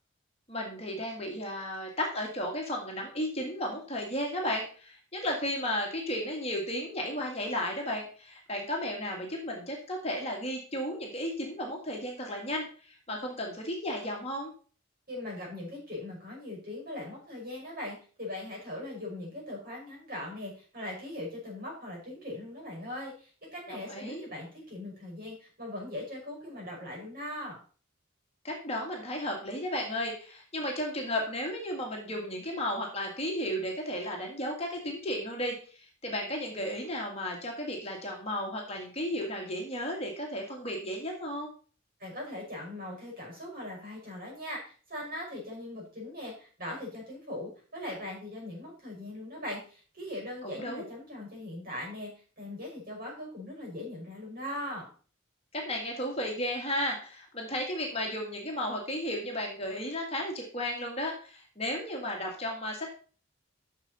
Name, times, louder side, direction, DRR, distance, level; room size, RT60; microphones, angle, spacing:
voice 1, 0.5-14.5 23.7-24.3 28.4-41.5 50.4-50.9 55.5-62.9, equal, 30° left, 0 dB, 2.0 m, -34 dB
voice 2, 15.1-27.6 42.0-52.1 52.4-54.9, left 1 dB, 45° right, -2 dB, 5.7 m, -40 dB
11.0 x 6.7 x 4.2 m, 0.40 s
head